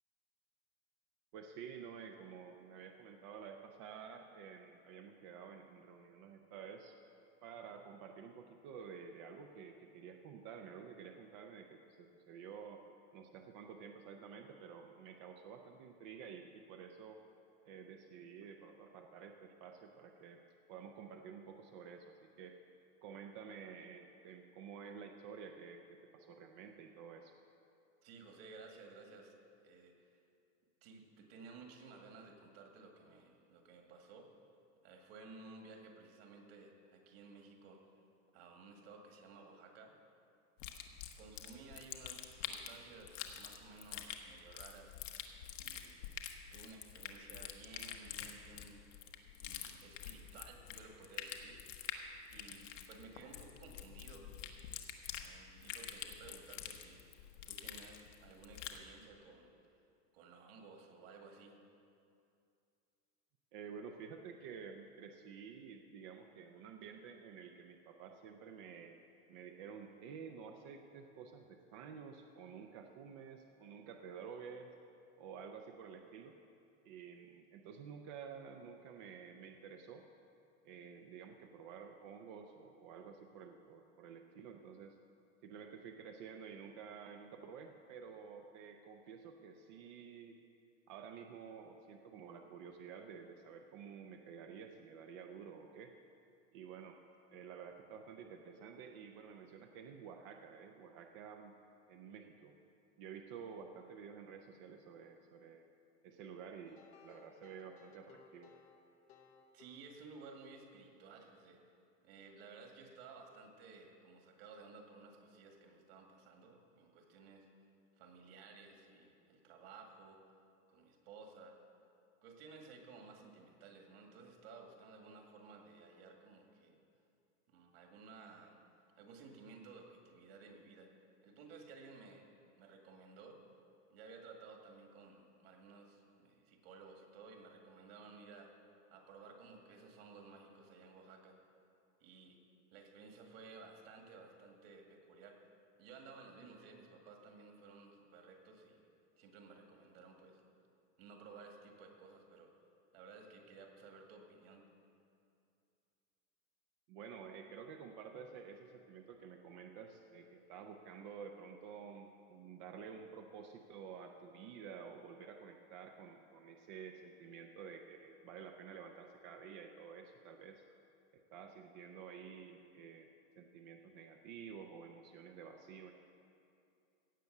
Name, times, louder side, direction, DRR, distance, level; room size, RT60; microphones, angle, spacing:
voice 1, 1.3-6.9 7.4-12.8 13.1-17.2 17.6-20.4 20.7-22.6 23.0-27.3 63.5-69.0 69.3-74.7 75.2-76.4 76.8-80.0 80.6-85.0 85.4-90.4 90.9-96.0 96.5-97.0 97.3-101.5 101.9-102.5 103.0-105.7 106.0-108.5 156.9-170.6 171.1-175.9, right 6 dB, 25° right, 4 dB, 0.4 m, -51 dB
voice 2, 28.0-30.2 30.8-34.3 34.8-37.8 38.3-40.0 41.2-45.0 45.6-46.0 46.5-49.1 49.4-51.6 52.3-54.3 55.2-57.1 57.5-59.5 60.1-61.6 109.5-111.6 112.0-117.5 118.0-120.2 120.7-121.6 122.2-126.8 127.5-128.6 129.0-130.9 131.2-133.4 133.9-138.6 138.9-141.4 142.0-142.4 142.7-145.4 145.8-148.9 149.2-150.4 151.0-152.5 152.9-154.7, right 4 dB, 55° right, 3 dB, 2.0 m, -56 dB
sound 1, 40.6-58.8, left 10 dB, 85° left, 1.3 m, -47 dB
Banjo Melody, 106.7-110.5, left 5 dB, 20° left, 0.5 m, -63 dB
16.5 x 8.2 x 6.5 m, 2.5 s
supercardioid pair, 175°, 37 cm